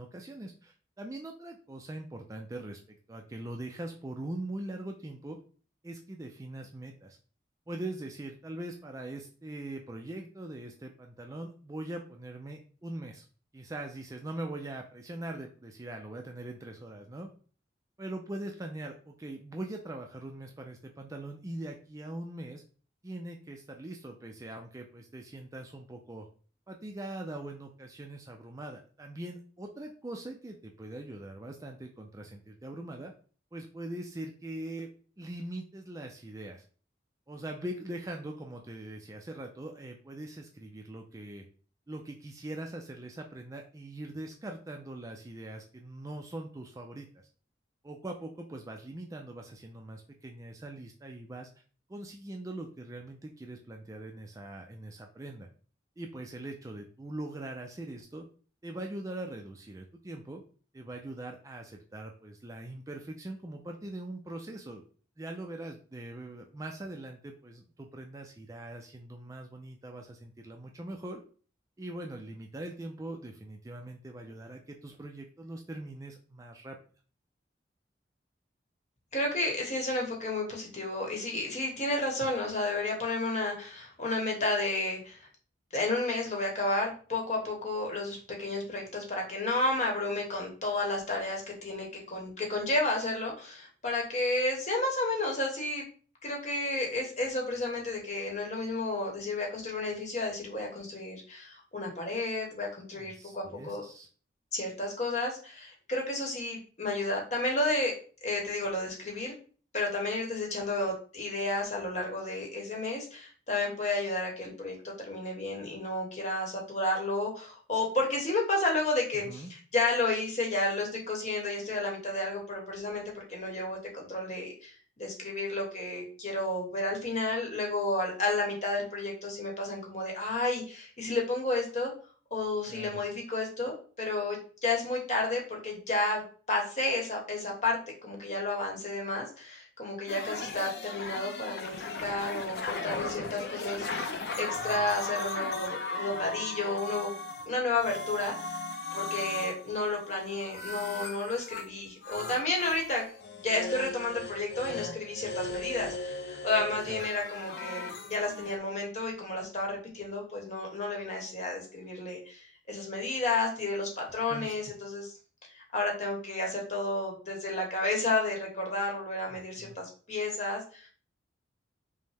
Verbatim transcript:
ocasiones. También otra cosa importante respecto a que lo dejas por un muy largo tiempo es que definas metas. Puedes decir, tal vez para este proyecto de este pantalón voy a ponerme un mes. Quizás dices, no me voy a presionar de decir, ah, lo voy a tener en tres horas, ¿no? Pero puedes planear, ok, voy a trabajar un mes para este pantalón y de aquí a un mes tiene que estar listo, pese a aunque pues te sientas un poco fatigada o en ocasiones abrumada. También otra cosa que te puede ayudar bastante contra sentirte abrumada, pues puede ser que limites las ideas. O sea, ve dejando, como te decía hace rato, eh, puedes escribir lo que, lo que quisieras hacerle esa prenda e ir descartando las ideas que no son tus favoritas. Poco a poco pues vas limitando, vas haciendo más pequeña esa lista y vas consiguiendo lo que realmente quieres plantear en esa, en esa prenda. Y pues el hecho de tú lograr hacer esto te va a ayudar a reducir tu tiempo, te va a ayudar a aceptar pues la imperfección como parte de un proceso. Ya lo verás, de, más adelante pues tu prenda se irá haciendo más bonita, vas a sentirla mucho mejor. Y bueno, limitar el tiempo definitivamente va a ayudar a que tus proyectos los termines más rápido. Creo que sí es un enfoque muy positivo y sí, sí, tienes razón, o sea, debería ponerme una, una meta de en un mes lo voy a acabar, poco a poco los pequeños proyectos para que no me abrume con todas las tareas que tiene que, con, que conlleva hacerlo, para que sea más o menos así. Creo que es eso precisamente de que no es lo mismo decir voy a construir un edificio a decir voy a construir una pared, voy a construir poco a Así poco es. ciertas cosas. Creo que eso sí me ayuda. También lo de, eh, te digo, lo de escribir, pero también ir desechando ideas a lo largo de ese mes, también puede ayudar a que el proyecto termine bien y no quiera saturarlo. O porque sí me pasa luego de que Ujú. ya lo hice, ya lo estoy cosiendo, ya estoy a la mitad de algo, pero precisamente porque no llevo este control de, de escribir lo que quiero ver al final, luego al- a, la mitad del proyecto sí me pasan como de, ay, ¿y si le pongo esto? O si le Claro. modifico esto, pero ya es muy tarde porque ya pasé esa esa parte, como que ya lo avancé de más, como que ya casi está terminado para modificar o cortarle ciertas cosas extra, hacer un nuevo bordadillo, un nuevo una nueva abertura, porque no lo planeé, no no lo escribí. O también ahorita ya estoy retomando el proyecto y no escribí ciertas medidas. O más bien era como que ya las tenía al momento y como las estaba repitiendo, pues no no le vi necesidad de escribirle esas medidas, tiré los patrones, entonces ahora tengo que hacer todo desde la cabeza, de recordar, volver a medir Ujú. ciertas piezas.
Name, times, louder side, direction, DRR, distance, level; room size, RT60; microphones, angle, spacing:
voice 1, 0.0-2.8 3.1-5.4 5.8-7.2 7.7-13.2 13.5-17.3 18.0-22.6 23.0-26.3 26.7-33.1 33.5-34.9 35.2-36.6 37.3-41.4 41.9-47.1 47.8-51.5 51.9-55.5 56.0-58.3 58.6-60.4 60.7-64.8 65.2-71.2 71.8-76.8 102.9-104.1 119.2-119.5 132.7-133.0 144.5-144.8 156.8-157.0 164.3-164.5 169.3-169.8, right 1 dB, 15° right, 2 dB, 0.3 m, -42 dB
voice 2, 79.1-85.3 85.7-95.8 96.2-103.8 104.5-107.9 108.2-109.3 109.7-131.9 132.3-136.2 136.5-147.1 147.5-148.6 148.9-153.0 153.4-165.1 165.5-170.9, left 2 dB, 40° left, 0 dB, 1.0 m, -32 dB
sound 1, 140.1-147.5 147.8-151.7 152.0-158.6, left 3 dB, 55° left, 0.5 m, -37 dB
5.4 x 2.1 x 3.3 m, 0.41 s
head